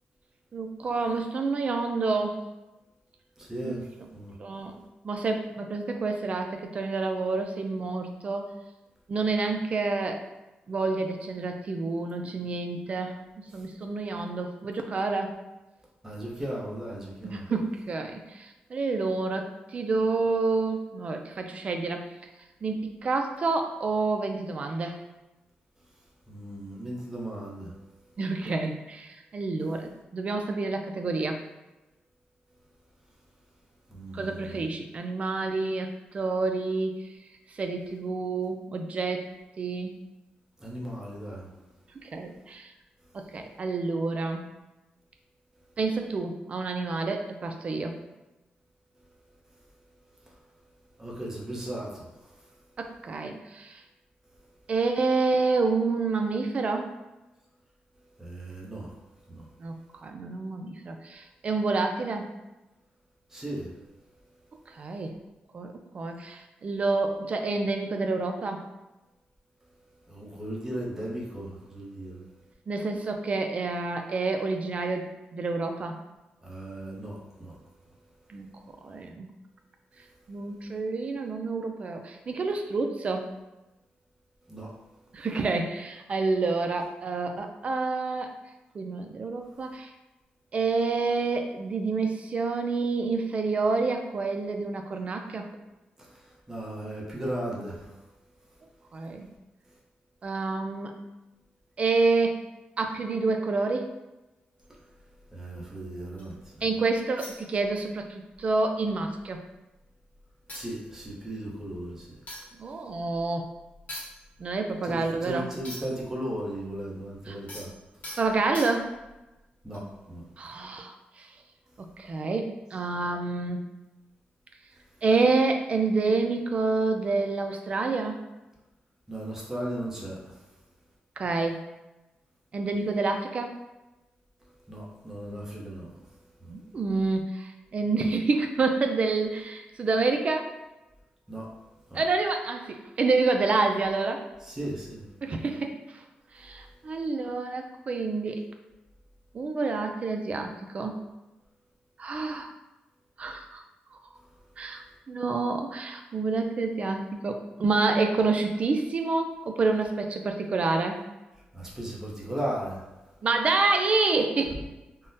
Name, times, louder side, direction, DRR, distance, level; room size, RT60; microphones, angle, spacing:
voice 1, 0.5-2.4 3.6-3.7 4.4-4.7 5.0-8.5 9.1-10.2 10.7-13.2 13.5-15.3 17.2-22.1 22.6-24.9 28.2-31.4 34.1-37.0 37.5-39.2 39.6-39.9 42.0-42.7 43.1-44.4 45.8-48.0 52.8-53.8 54.7-56.9 59.6-59.7 60.0-62.3 64.7-65.1 65.5-68.6 72.7-75.1 75.3-75.9 78.3-78.5 78.8-79.3 80.3-83.3 85.1-88.3 88.7-89.9 90.5-95.5 98.9-99.3 100.2-100.9 101.8-102.4 102.8-103.9 106.6-109.4 112.6-113.5 114.4-115.5 117.3-117.4 118.2-118.9 120.4-121.3 121.8-123.7 125.0-128.2 131.2-131.6 132.5-133.5 136.5-140.5 141.9-144.2 145.2-146.0 146.3-148.4 149.3-151.0 152.0-152.5 153.2-153.6 154.6-161.0 163.2-164.6, right 3 dB, 40° right, 5 dB, 0.3 m, -28 dB
voice 2, 3.4-3.9 4.1-4.4 13.5-13.7 16.0-17.5 26.3-27.7 33.9-34.7 40.6-41.5 51.0-52.3 58.2-58.9 59.3-59.4 63.3-63.7 70.1-72.2 76.4-77.6 84.5-84.7 96.0-98.0 105.3-106.6 110.5-112.1 114.9-117.7 119.6-120.2 129.1-130.2 134.7-135.9 136.4-136.5 141.3-141.5 141.9-142.0 144.4-145.1 161.5-162.8, right 1 dB, 15° right, -4 dB, 0.7 m, -36 dB
sound 1, 104.6-106.4 107.2-108.0 108.3-108.5 108.9-109.8 110.1-110.2 110.5-116.1 116.4-119.1 119.7-120.0, left 1 dB, 50° left, 0.8 m, -45 dB
3.6 x 2.1 x 2.6 m, 1.0 s
wide cardioid pair, 130°, 3 cm